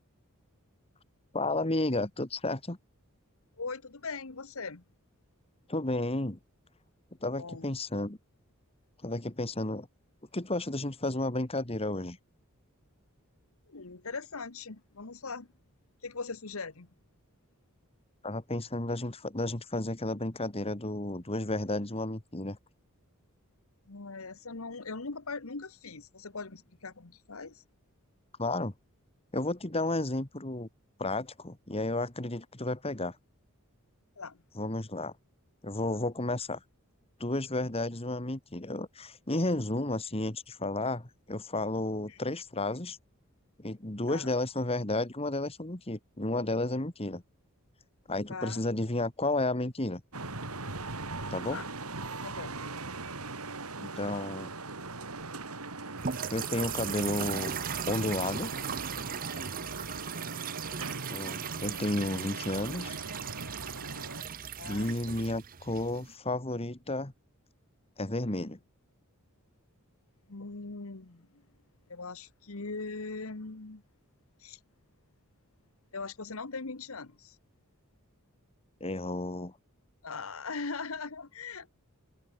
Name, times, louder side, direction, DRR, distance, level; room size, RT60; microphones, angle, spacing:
voice 1, 1.3-2.8 5.7-6.4 7.2-8.2 9.0-9.9 10.3-12.2 18.2-22.6 28.4-28.7 29.3-30.7 31.0-33.2 34.6-35.1 35.6-36.6 37.2-43.0 43.6-47.2 48.1-50.0 51.3-51.6 53.8-54.5 56.3-57.5 57.8-58.5 61.1-63.0 64.6-67.1 68.0-68.6 78.8-79.5, left 2 dB, 25° left, 1.9 m, -32 dB
voice 2, 3.6-4.8 7.4-7.7 13.7-15.5 16.0-16.9 23.9-27.6 34.2-34.4 42.1-42.2 44.1-44.4 48.3-48.6 51.5-51.7 52.2-52.6 64.6-65.0 70.3-71.4 71.9-73.8 74.4-74.6 75.9-77.4 80.0-81.7, left 4 dB, 70° left, 1.4 m, -40 dB
sound 1, 50.1-64.2, right 3 dB, 90° right, 4.3 m, -40 dB
sound 2, 56.0-66.1, right 7 dB, 40° right, 0.7 m, -38 dB
open air
head